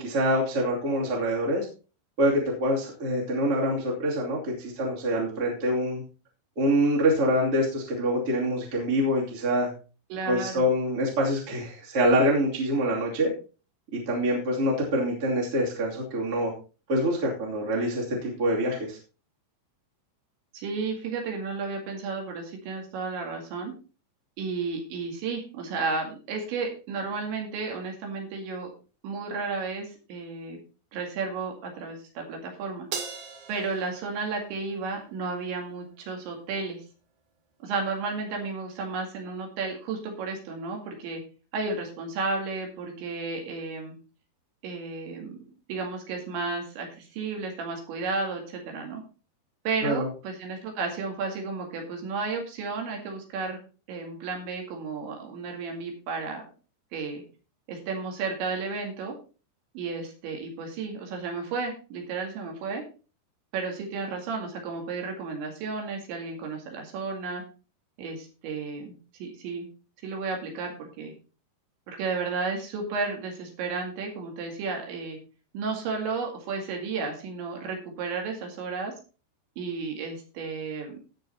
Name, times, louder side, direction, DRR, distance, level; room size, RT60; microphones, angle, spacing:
voice 1, 0.0-1.6 2.2-6.0 6.6-9.7 10.3-13.3 13.9-16.5 16.9-19.0 49.8-50.1, equal, 35° right, -3 dB, 3.0 m, -25 dB
voice 2, 10.1-10.7 20.5-23.7 24.4-28.7 29.0-30.6 30.9-32.9 33.5-36.8 37.6-41.2 41.5-44.0 44.6-45.4 45.7-49.0 49.7-53.6 53.9-56.4 56.9-57.2 57.7-59.1 59.7-62.8 63.5-67.4 68.0-69.7 70.0-71.1 71.9-75.2 75.5-78.9 79.6-81.0, right 4 dB, 75° right, 2 dB, 4.4 m, -33 dB
Crash cymbal, 32.9-35.4, right 6 dB, 55° right, 3.1 m, -39 dB
16.5 x 5.5 x 4.2 m, 0.35 s
omnidirectional pair, 5.3 m